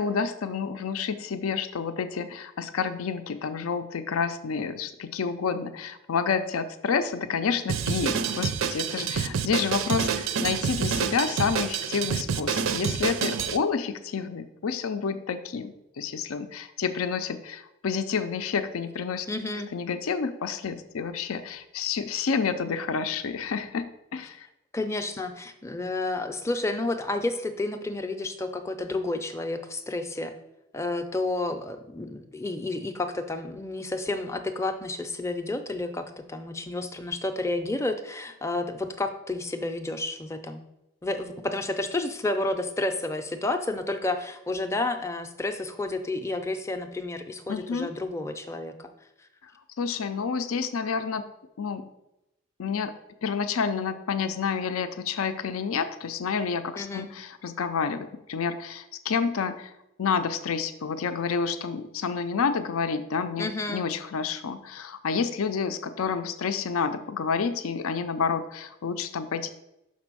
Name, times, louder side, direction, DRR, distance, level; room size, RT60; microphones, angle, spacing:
voice 1, 0.0-19.3 19.7-24.5 47.5-47.9 49.4-49.5 49.8-51.2 51.6-51.9 52.6-52.9 53.2-59.7 60.0-69.5, left 5 dB, 85° left, 10 dB, 0.5 m, -29 dB
Drum kit, 7.7-13.6, right 6 dB, 70° right, 0.5 m, -28 dB
voice 2, 19.3-19.7 24.7-30.3 30.7-40.6 41.0-48.9 56.8-57.1 63.4-63.9, left 2 dB, 15° left, 7 dB, 0.4 m, -31 dB
5.9 x 4.2 x 6.1 m, 0.88 s
head